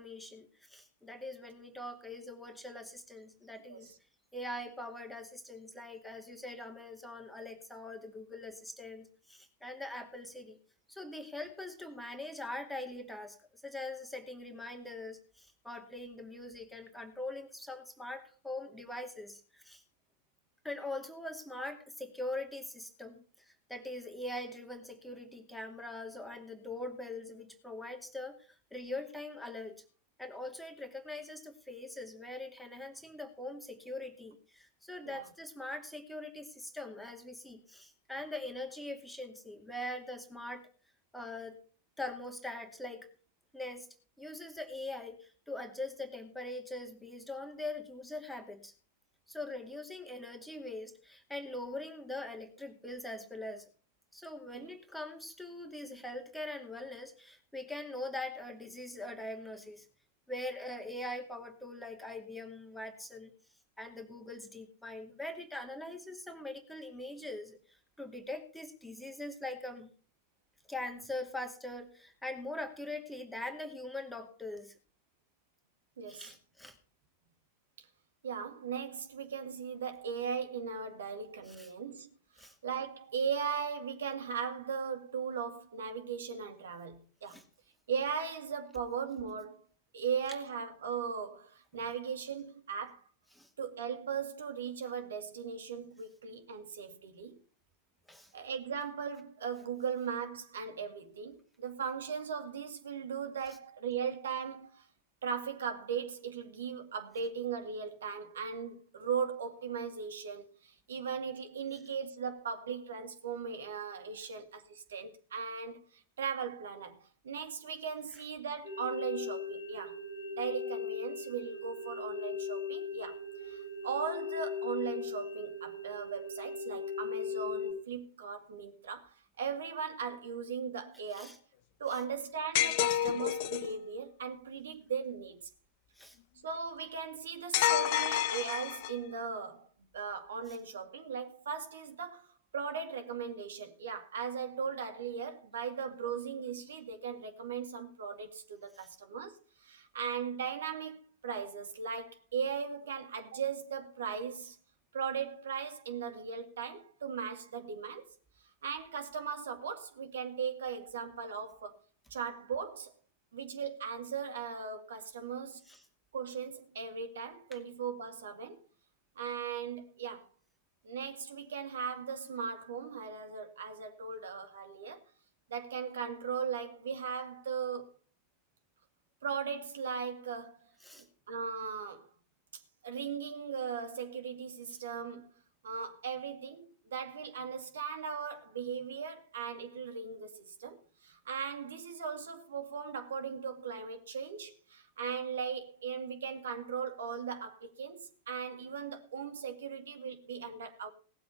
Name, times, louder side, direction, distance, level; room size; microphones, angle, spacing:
voice 1, 0.0-3.9 4.3-10.6 10.9-19.8 20.6-29.8 30.2-40.7 41.1-41.6 42.0-43.1 43.5-43.9 44.2-48.7 49.3-53.6 54.1-59.9 60.3-63.3 63.8-67.6 68.0-69.9 70.7-74.7 76.1-76.8 81.5-81.7 82.4-82.5 87.3-87.4 93.3-93.5 98.1-98.3 103.5-103.6 131.1-131.4 136.0-136.2 148.8-148.9 165.7-165.8 180.8-181.0, left 2 dB, 5° left, 2.4 m, -42 dB
voice 2, 76.0-76.3 78.2-82.1 82.6-87.4 87.9-89.6 89.9-93.0 93.6-97.4 98.3-104.9 105.2-120.0 120.4-123.2 123.5-131.4 131.8-135.4 136.4-139.7 139.9-142.3 142.5-151.0 151.2-154.6 154.9-158.0 158.6-161.8 162.1-162.9 163.3-165.6 166.1-168.6 169.2-170.3 170.8-175.0 175.5-177.9 179.2-180.6 181.3-182.1 182.5-185.3 185.6-200.9, right 6 dB, 65° right, 2.3 m, -38 dB
sound 1, 118.6-127.7, left 5 dB, 40° right, 5.6 m, -39 dB
sound 2, 132.5-133.7 137.5-139.1, left 12 dB, 50° left, 0.9 m, -29 dB
18.5 x 7.8 x 5.7 m
figure-of-eight pair, 90°, 0 cm